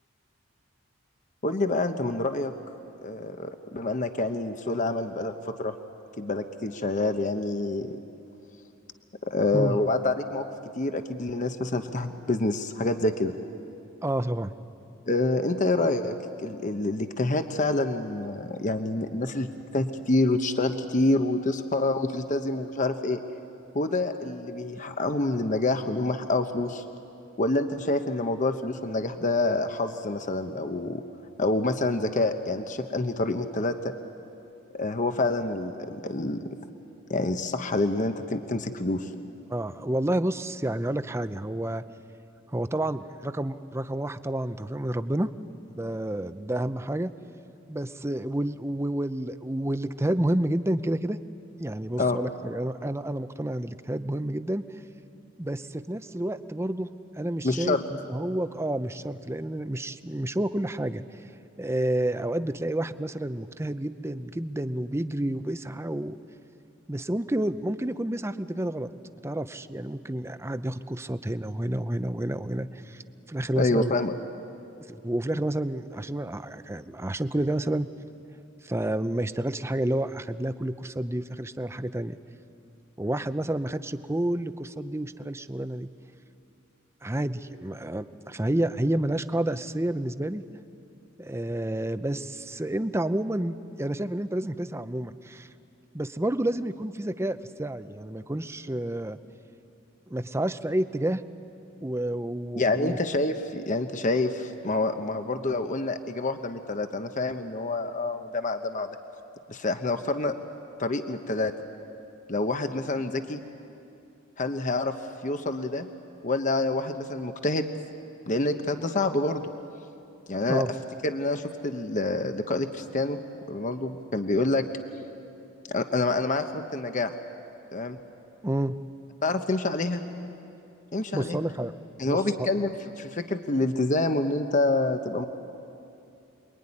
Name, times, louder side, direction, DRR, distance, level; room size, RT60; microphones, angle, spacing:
voice 1, 1.4-2.5 3.0-5.7 6.2-8.0 9.2-10.4 10.8-13.3 15.1-23.2 23.7-26.8 27.4-31.0 31.4-33.9 34.7-36.4 37.1-39.1 52.0-52.2 57.4-57.8 73.6-74.1 102.6-108.9 109.5-110.4 110.8-111.5 112.3-113.4 114.4-114.9 115.2-115.9 116.2-117.7 118.3-119.4 120.3-120.6 121.0-123.2 123.5-124.7 125.7-127.1 127.7-128.0 129.2-130.0 130.9-131.4 132.0-135.3, left 2 dB, 40° left, 7 dB, 0.9 m, -27 dB
voice 2, 14.0-14.5 39.5-41.8 42.5-45.3 45.7-47.1 47.7-51.2 51.6-54.6 55.4-56.9 57.2-61.0 61.6-66.2 66.9-68.9 69.2-73.0 73.3-73.9 74.9-77.9 78.6-82.2 83.0-85.9 87.0-90.4 91.2-95.5 95.9-99.2 100.1-101.2 101.8-103.0 120.4-120.7 128.4-128.7 131.1-131.7 132.0-132.2, right 1 dB, 15° right, 11 dB, 0.7 m, -29 dB
27.0 x 22.0 x 9.9 m, 2.7 s
head